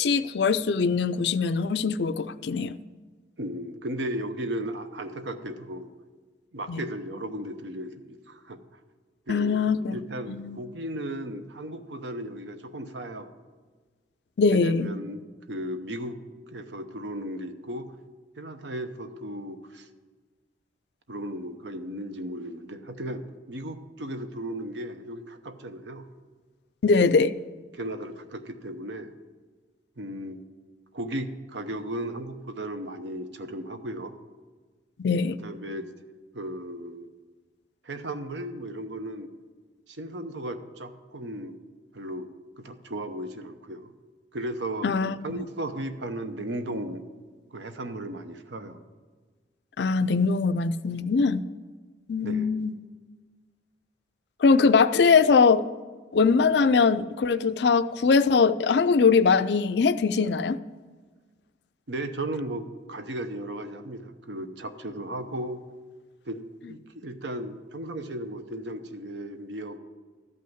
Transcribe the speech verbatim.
같이 구할 수 있는 곳이면 훨씬 좋을 것 같긴 해요. 음, 근데 여기는 아, 안타깝게도 마켓을 네. 여러 군데 들려야 됩니다. 그 아, 일단 고기는 한국보다는 여기가 조금 싸요. 네. 왜냐면 그 미국에서 들어오는 게 있고 캐나다에서도 들어오는 거 있는지 모르겠는데 하여튼 미국 쪽에서 들어오는 게 여기 가깝잖아요. 네네. 캐나다랑 가깝기 때문에 음, 고기 가격은 한국보다는 많이 저렴하고요. 네. 그다음에 그 해산물 뭐 이런 거는 신선도가 조금 별로 그닥 좋아 보이진 않고요. 그래서 아, 한국에서 수입하는 냉동 그 해산물을 많이 써요. 아, 냉동으로 많이 쓰는구나. 네. 음, 그럼 그 마트에서 웬만하면 그래도 다 구해서 한국 요리 많이 해 드시나요? 네, 저는 뭐 가지가지 여러 가지 합니다. 그 잡채도 하고 일- 일단 평상시에는 뭐 된장찌개, 미역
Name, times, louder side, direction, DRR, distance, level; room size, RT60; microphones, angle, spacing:
voice 1, 0.0-2.7 6.7-6.8 9.3-10.0 10.3-10.6 14.4-14.9 26.8-27.3 35.0-35.4 44.8-45.2 49.8-51.4 52.1-52.7 54.4-55.6 56.1-60.6, left 5 dB, 60° left, 12 dB, 0.4 m, -22 dB
voice 2, 3.4-5.9 6.5-8.6 9.3-9.5 9.9-13.3 14.5-16.2 16.5-17.9 18.4-19.9 21.1-26.0 27.7-29.1 30.0-30.4 30.9-34.1 35.4-35.9 36.3-37.1 37.8-39.3 39.9-41.5 41.9-42.3 42.6-43.9 44.3-44.9 45.2-47.0 47.5-48.8 52.2-52.5 61.9-65.6 66.3-66.4 66.7-69.8, right 1 dB, 70° right, 8 dB, 0.9 m, -35 dB
13.0 x 5.6 x 7.8 m, 1.4 s
head